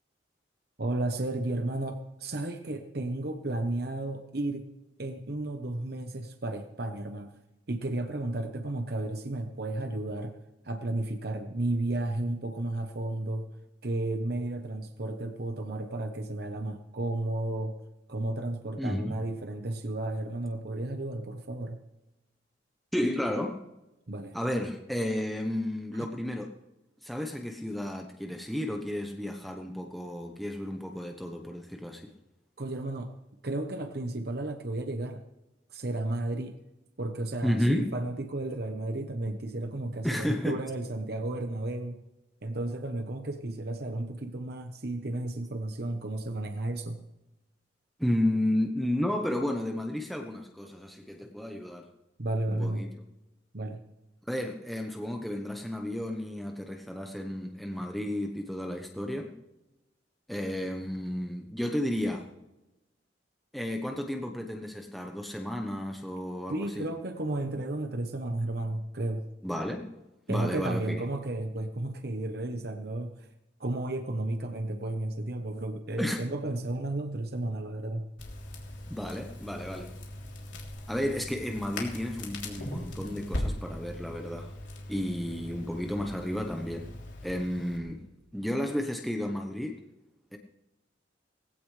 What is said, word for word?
Hola Sergio, hermano. Sabes que tengo planeado ir en unos dos meses para España, hermano. Y quería preguntarte como que a ver si me puedes ayudar a planificar mi viaje un poco más a fondo, qué medio de transporte puedo tomar para que se me haga más cómodo, cómo transportarme a Ujú. diferentes ciudades, hermano. ¿Me podrías ayudar, por favor? Sí, claro. A Vale. ver, em, lo primero, ¿sabes a qué ciudad quieres ir o quieres viajar un poco, quieres ver un poco de todo, por decirlo así? Oye, hermano, creo que la principal a la que voy a llegar será Madrid, porque, o sea, soy Ujú. fanático del Real Madrid, también quisiera como que hacer un tour en el Santiago Bernabéu, entonces también como que quisiera saber un poquito más si tienes esa información, cómo se maneja eso. Mm, no, pero bueno, de Madrid sé algunas cosas, así que te puedo ayudar Vale, un vale, hermano. poquito. Vale. A ver, em, supongo que vendrás en avión y aterrizarás en, en Madrid y toda la historia. Em, yo te diría, eh, ¿cuánto tiempo pretendes estar? ¿Dos semanas o algo Sí, creo que así? como entre dos o tres semanas, hermano, creo. Vale, Tengo vale, que vale, ok. también como que, pues, como que ir revisando cómo voy económicamente, pues, en ese tiempo, pero eh, tengo pensado unas dos o tres semanas, la verdad. Vale, vale, vale. A ver, es que en Madrid tienes un, un montón de cosas para ver, la verdad. Y un poquito más arriba también. Em, yo las veces que he ido a Madrid,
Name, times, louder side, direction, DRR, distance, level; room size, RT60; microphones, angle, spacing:
voice 1, 0.8-4.7 5.0-7.4 7.7-10.4 10.6-13.5 13.8-17.8 18.1-21.8 24.1-24.4 32.6-33.1 33.4-35.2 35.7-36.5 37.0-42.0 42.4-47.0 52.2-52.9 53.5-53.8 66.5-69.3 70.3-73.3 73.6-78.1, right 2 dB, 55° right, 6 dB, 1.0 m, -33 dB
voice 2, 18.8-19.1 22.9-23.6 24.3-26.5 27.0-32.1 37.4-37.9 40.0-40.6 48.0-51.9 52.5-52.9 54.3-59.3 60.3-62.3 63.5-66.9 69.4-69.9 70.3-71.0 76.0-76.2 78.9-79.9 80.9-84.5 84.9-86.9 87.2-88.0 88.3-89.8 90.3-90.4, left 1 dB, ahead, 2 dB, 0.9 m, -32 dB
Crackle, 78.2-87.8, left 1 dB, 85° left, 3.3 m, -39 dB
19.0 x 16.5 x 3.3 m, 0.99 s
head